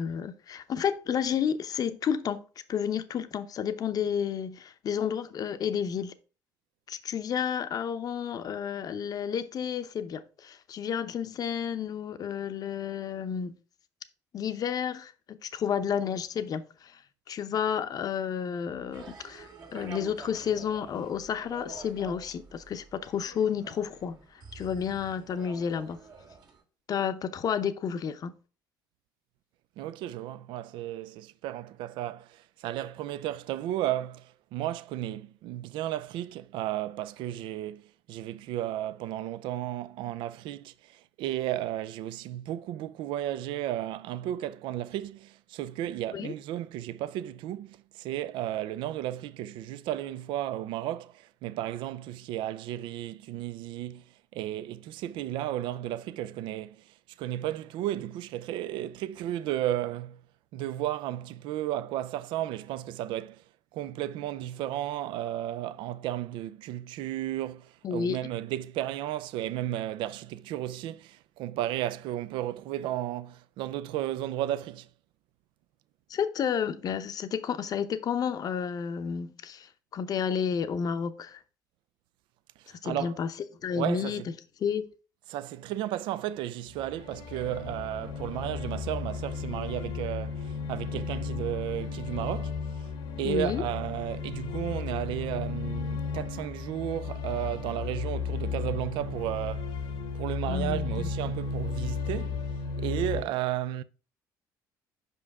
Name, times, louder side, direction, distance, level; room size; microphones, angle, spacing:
voice 1, 0.0-2.4 2.7-6.1 6.9-13.5 14.3-17.0 17.3-24.1 24.5-26.0 26.9-28.3 46.1-46.3 67.8-68.2 76.1-81.4 82.8-83.3 83.6-84.2 84.6-84.9 93.2-93.6 100.5-101.1, left 7 dB, 50° left, 0.7 m, -31 dB
sound 1, 18.9-26.6, right 4 dB, 55° right, 1.8 m, -48 dB
voice 2, 29.8-37.8 38.1-54.0 54.3-60.2 60.5-63.4 63.7-74.9 82.6-83.2 83.7-84.3 85.3-92.9 93.2-99.8 100.1-102.5 102.8-103.8, right 13 dB, 75° right, 0.4 m, -34 dB
sound 2, 86.7-103.2, left 5 dB, 75° left, 1.0 m, -34 dB
5.5 x 5.4 x 3.5 m
supercardioid pair, 85°, 8 cm